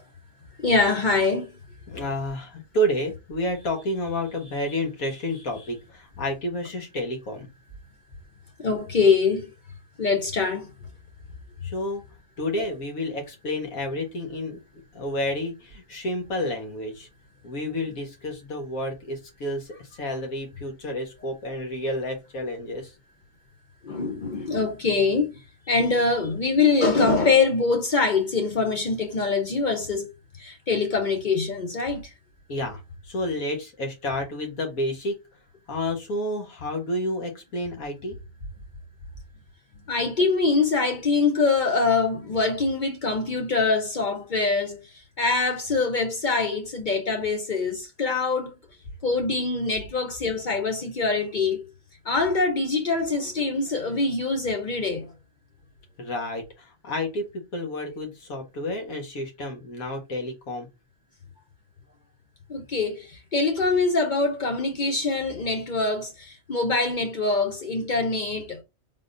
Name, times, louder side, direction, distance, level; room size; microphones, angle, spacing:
voice 1, 0.6-1.5 1.9-2.1 8.6-9.5 10.0-10.7 23.8-25.3 25.7-30.1 30.4-32.1 39.9-44.8 45.2-48.5 49.0-51.7 52.1-55.1 62.5-68.6, left 4 dB, 55° left, 0.5 m, -24 dB
voice 2, 1.9-7.5 11.6-12.0 12.4-14.6 14.9-17.1 17.4-19.7 20.0-22.9 32.5-35.2 35.7-38.2 43.5-43.6 56.0-60.7, left 1 dB, 80° left, 1.7 m, -30 dB
3.8 x 3.6 x 2.5 m
omnidirectional pair, 1.5 m